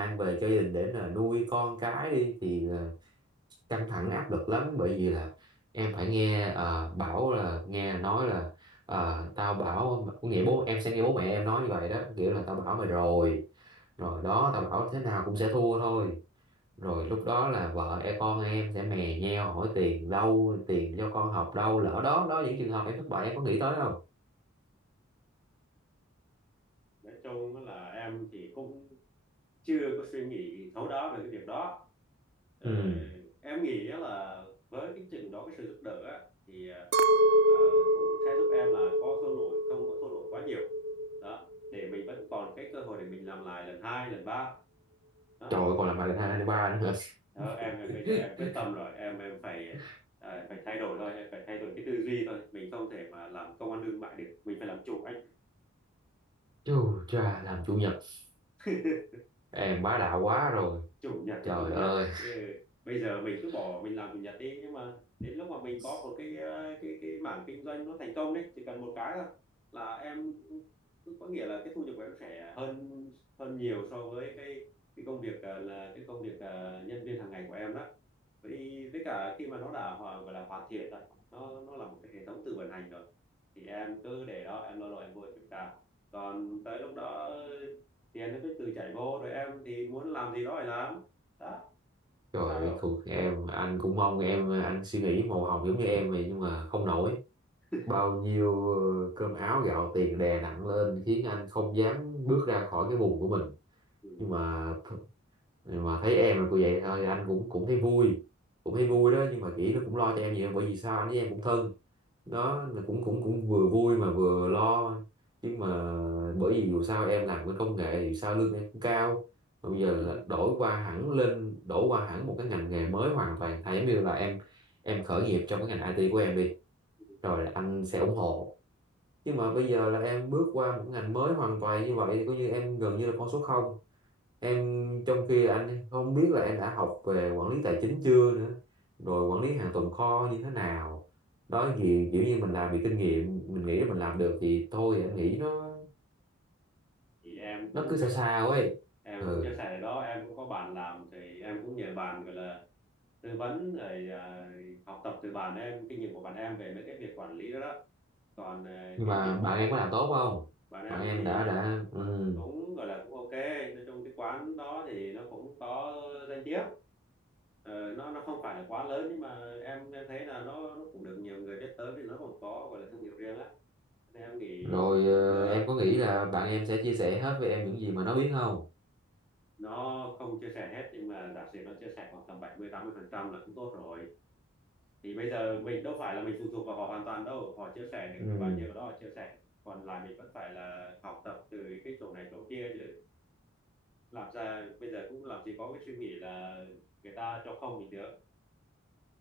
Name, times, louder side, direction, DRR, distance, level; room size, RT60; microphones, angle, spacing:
voice 1, 0.0-2.9 3.7-5.3 5.7-8.5 8.9-16.2 16.8-24.0 32.6-33.1 45.5-47.1 47.4-47.5 48.0-48.5 49.7-49.9 56.7-58.2 59.5-60.8 61.4-62.3 92.3-97.2 97.9-103.5 104.2-105.0 105.6-108.2 108.7-111.7 112.3-115.0 115.4-119.2 119.6-124.4 124.8-126.5 127.2-128.5 129.3-133.7 134.4-138.6 139.0-141.0 141.5-145.9 147.7-148.7 149.2-149.5 159.0-160.4 160.9-162.4 174.6-178.6 188.2-188.7, right 1 dB, 20° right, 1 dB, 3.9 m, -29 dB
voice 2, 27.0-29.0 29.6-31.8 32.6-36.9 37.5-40.7 41.2-41.4 41.7-44.6 45.4-45.6 47.4-49.8 50.2-55.3 58.6-59.2 61.0-62.6 62.9-69.3 69.7-70.6 71.1-74.6 75.0-77.9 78.4-81.0 81.3-83.0 83.6-85.8 86.1-87.8 88.1-91.0 91.4-91.7 92.4-92.8 97.7-97.9 104.0-104.3 108.8-109.1 112.3-112.6 120.0-120.2 127.1-127.2 147.2-148.1 149.1-152.6 153.2-157.8 158.4-159.7 160.7-161.6 162.4-166.7 167.6-173.5 174.1-175.7 179.6-184.1 185.0-189.4 189.6-193.0 194.1-198.1, right 1 dB, 5° left, -2 dB, 2.8 m, -40 dB
Chink clink, 36.9-41.3 41.5-42.4, right 1 dB, 55° right, 0.7 m, -27 dB
11.0 x 10.0 x 2.8 m, 0.25 s
head